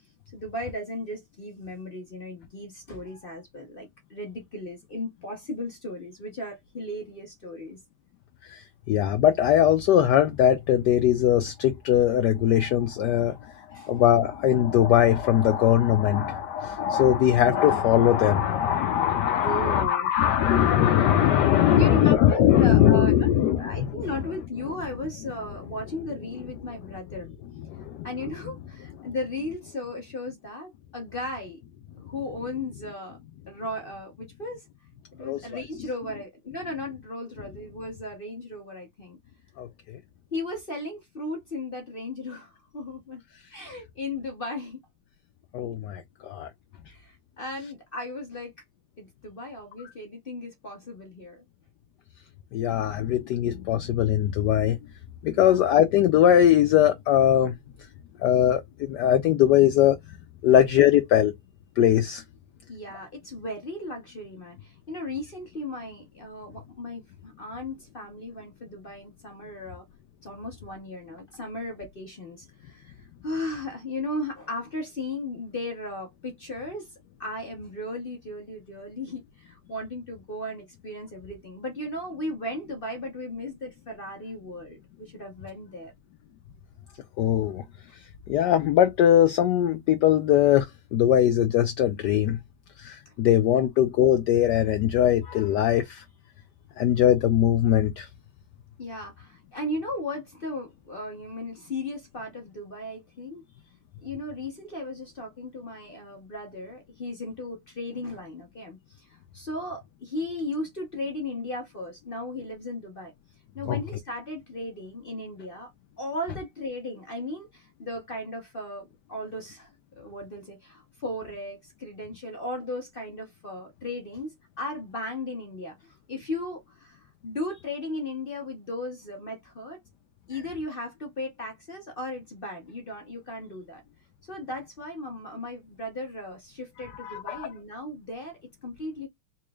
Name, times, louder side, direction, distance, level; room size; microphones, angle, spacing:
voice 1, 0.3-7.8 13.7-13.9 19.4-20.1 21.7-23.3 23.6-27.3 28.0-31.6 32.1-33.2 33.5-34.6 35.1-39.2 40.3-43.2 43.5-44.8 46.9-48.5 49.0-51.4 55.3-55.7 60.5-60.6 62.7-69.9 70.2-76.9 77.2-85.9 93.1-93.2 93.5-93.7 98.8-103.4 104.0-113.1 113.5-115.7 116.0-119.7 120.0-129.8 130.3-133.8 134.2-139.1, left 1 dB, 45° left, 0.7 m, -36 dB
voice 2, 8.4-23.9 27.7-28.1 35.2-35.6 39.6-40.0 45.5-46.5 52.5-54.8 55.2-57.5 58.2-60.0 60.4-61.3 61.8-62.2 87.2-87.6 88.3-90.7 90.9-92.4 92.8-96.0 96.8-98.1 113.7-113.8 137.0-137.5, left 11 dB, 75° left, 1.0 m, -21 dB
4.3 x 3.1 x 2.3 m
omnidirectional pair, 2.3 m